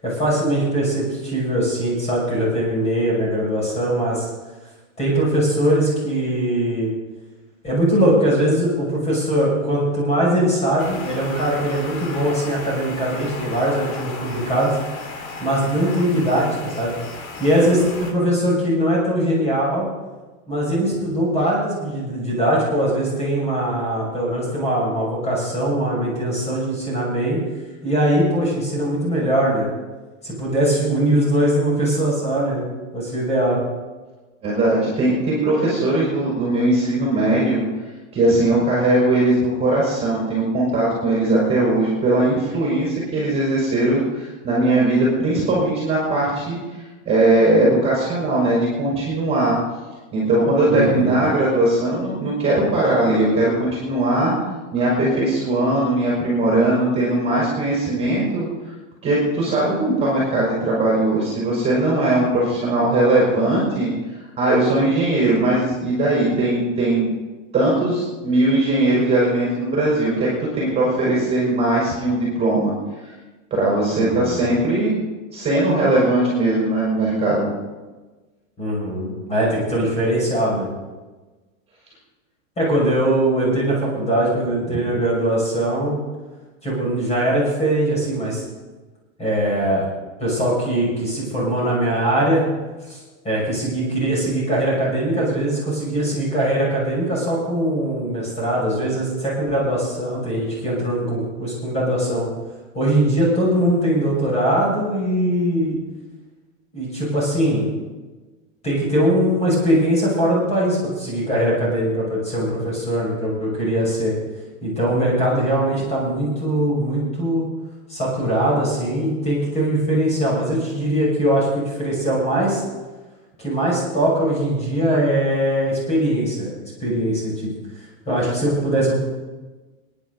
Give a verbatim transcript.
É facilmente perceptível, assim, sabe que eu já terminei a minha graduação, mas tem professores que... É muito louco, porque às vezes o professor, quanto mais ele sabe, ele é um cara que é muito bom, assim, academicamente, tem vários artigos publicados, mas não tem didática, sabe? E às vezes tem um professor que não é tão genial, mas ele estudou básicos de didática, ou às vezes tem uma, pelo menos tem uma, uma vocação, uma, uma intenção de ensinar bem, e aí, poxa, ensina muito melhor, né? Se pudesse unir os dois numa pessoa só, né? Vai ser o ideal. Verdade. Tem, tem professores do, do meu ensino médio que, assim, eu carrego eles no coração, tenho contato com eles até hoje pela influência que eles exerceram na minha vida, principalmente na parte é, educacional, né? De continuar. Então, quando eu terminar a graduação, não quero parar ali, eu quero continuar me aperfeiçoando, me aprimorando, tendo mais conhecimento, porque tu sabe como está o mercado de trabalho hoje. Se você não é um profissional relevante, ah, eu sou engenheiro, mas e daí? Tem, tem tantos mil engenheiros de alimentos no Brasil, o que é que tu tem para oferecer mais que um diploma? Para você estar tá sempre sendo relevante mesmo, né, no mercado. Uhum. É, tem que ter um diferencial, né? É, quando eu entrei na faculdade, quando eu entrei na graduação, tipo, já era diferente, assim, mas é, pessoal que, que se formou na minha área, é, que segui, queria seguir carreira acadêmica, às vezes conseguia seguir carreira acadêmica só com mestrado, às vezes até com graduação, tem gente que entrou no concurso com graduação. Hoje em dia todo mundo tem doutorado e, e tipo assim, tem que ter uma experiência fora do país para seguir carreira acadêmica, para ser um professor, né, que eu queria ser. Então o mercado realmente está muito, muito saturado, assim, e tem que ter um diferencial. Mas eu te diria que eu acho que o diferencial mais que mais toca hoje em dia é experiência, experiência. Tipo, eu acho que se eu pudesse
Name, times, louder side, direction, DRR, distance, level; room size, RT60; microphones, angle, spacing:
voice 1, 0.0-4.3 5.0-6.9 7.6-14.8 15.4-17.0 17.4-19.9 20.5-27.4 27.8-29.7 30.2-32.7 32.9-33.6 50.7-51.2 73.9-74.4 78.6-80.7 82.6-86.0 86.6-88.4 89.2-89.8 90.2-92.4 92.9-102.3 102.7-105.8 106.7-107.7 108.6-114.1 114.6-117.5 117.9-122.6 123.4-127.5 128.1-128.9, right 1 dB, 15° left, -5 dB, 6.2 m, -21 dB
sound 1, 10.8-18.1, left 3 dB, 80° left, 3.3 m, -35 dB
voice 2, 34.4-37.6 38.1-46.6 47.0-49.5 50.1-54.3 54.7-58.5 59.0-63.9 64.4-67.1 67.5-70.3 70.5-72.7 73.0-73.1 73.5-74.9 75.3-77.5, right 2 dB, 15° right, -5 dB, 4.8 m, -19 dB
28.0 x 10.5 x 4.0 m, 1.2 s
supercardioid pair, 175°, 40 cm